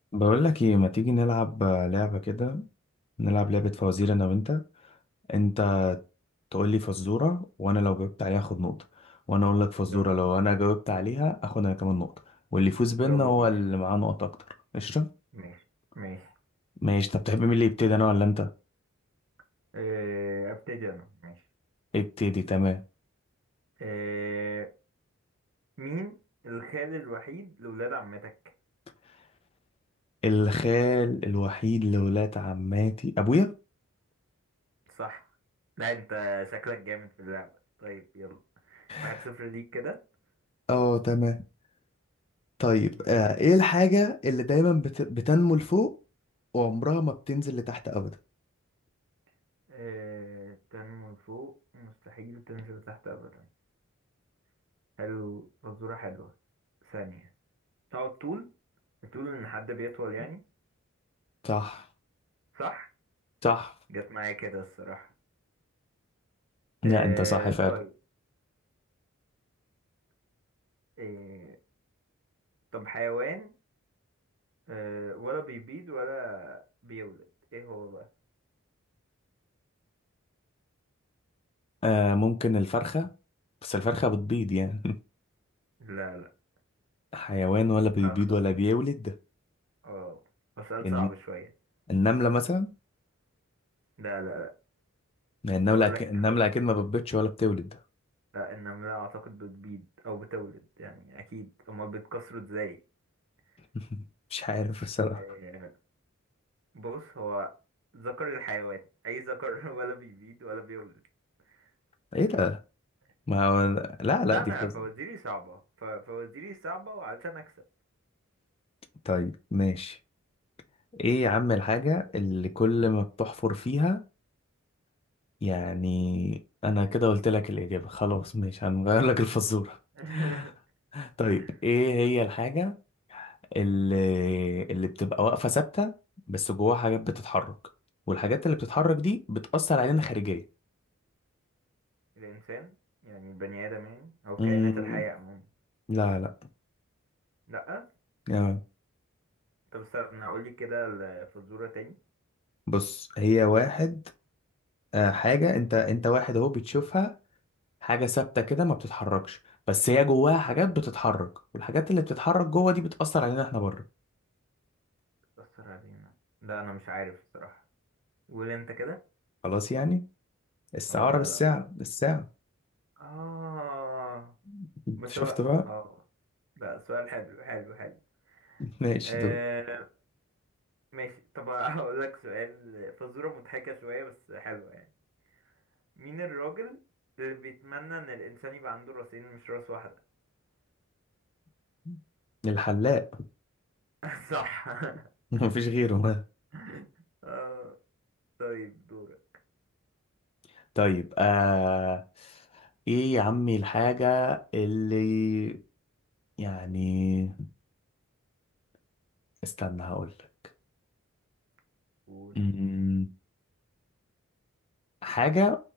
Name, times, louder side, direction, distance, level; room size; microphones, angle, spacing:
voice 1, 0.1-2.7 3.2-4.6 5.3-6.0 6.5-8.8 9.3-12.1 12.5-14.3 14.7-15.1 16.8-18.5 21.9-22.8 30.2-33.5 38.9-39.2 40.7-41.4 42.6-45.9 46.5-48.1 61.4-61.8 63.4-63.7 66.8-67.7 81.8-83.1 83.6-85.0 87.1-89.1 90.8-91.1 91.9-92.7 95.4-97.8 103.7-103.9 104.3-105.2 112.1-112.6 113.3-114.7 119.1-120.0 121.0-124.0 125.4-129.8 130.1-130.5 130.9-132.7 133.1-135.9 136.3-137.5 138.1-140.4 144.4-145.0 145.9-146.3 148.3-148.6 152.7-154.0 154.9-157.1 157.8-159.4 159.7-161.3 161.5-163.8 169.4-170.0 170.7-172.3 174.5-175.6 178.6-179.3 191.9-192.0 192.4-193.0 195.3-196.2 200.8-202.3 202.9-205.6 206.4-207.3 209.4-210.1 212.4-213.1 215.0-215.6, left 3 dB, 25° left, 0.4 m, -26 dB
voice 2, 9.8-10.3 13.0-13.6 15.3-15.6 15.9-16.3 19.7-21.3 23.8-24.7 25.8-26.1 26.4-28.3 34.9-35.2 35.8-37.5 37.8-38.4 38.7-40.0 42.9-43.1 49.7-53.4 55.0-56.3 56.8-57.3 57.9-58.5 59.1-60.4 62.5-62.9 63.9-65.1 66.8-67.9 71.0-71.6 72.7-73.5 74.7-77.2 77.5-78.1 85.8-86.3 88.0-88.2 89.8-90.2 90.6-91.5 94.0-94.5 95.7-96.3 98.3-102.8 105.1-105.7 106.7-107.5 107.9-110.9 114.3-117.4 130.0-130.5 131.4-131.5 142.2-142.8 143.0-145.4 147.5-147.8 149.7-151.9 160.5-160.7 165.4-166.1 166.4-167.6 168.3-169.0 170.9-171.4 173.0-174.3 175.0-175.4 175.7-175.9 176.6-178.0 178.3-178.7 179.0-179.8 180.9-184.8 186.0-186.8 187.2-189.9 194.0-195.0 196.5-196.9 197.2-197.8 198.4-199.2 212.1-212.4, right 2 dB, 60° right, 0.7 m, -37 dB
3.4 x 2.9 x 3.2 m
head